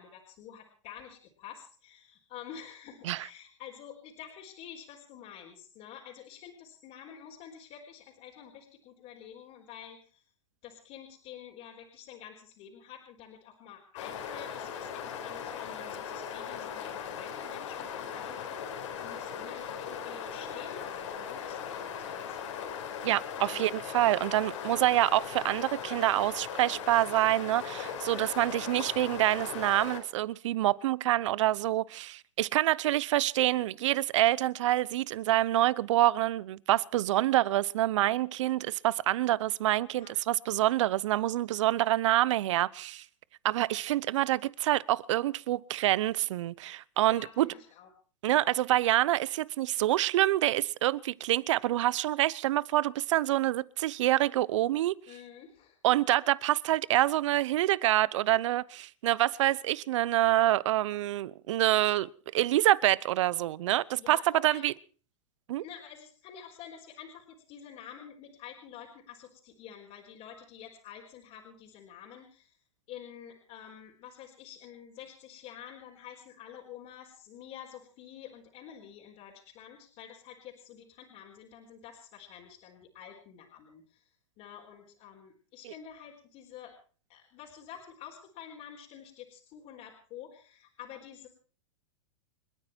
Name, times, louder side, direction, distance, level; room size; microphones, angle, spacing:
voice 1, 0.0-10.3 10.6-18.5 19.0-22.4 23.4-23.6 28.4-28.6 39.9-40.2 47.1-47.9 55.1-55.8 64.0-64.6 65.5-72.6 72.9-84.1 84.4-86.8 87.1-91.3, left 9 dB, 45° left, 4.2 m, -49 dB
sound 1, 14.0-30.0, left 7 dB, 70° left, 4.4 m, -39 dB
voice 2, 23.0-43.0 43.4-47.5 48.2-55.0 55.8-64.2 64.4-64.7 65.5-65.6, right 14 dB, 70° right, 0.8 m, -27 dB
29.0 x 9.8 x 4.5 m
hypercardioid pair, 120°, 16 cm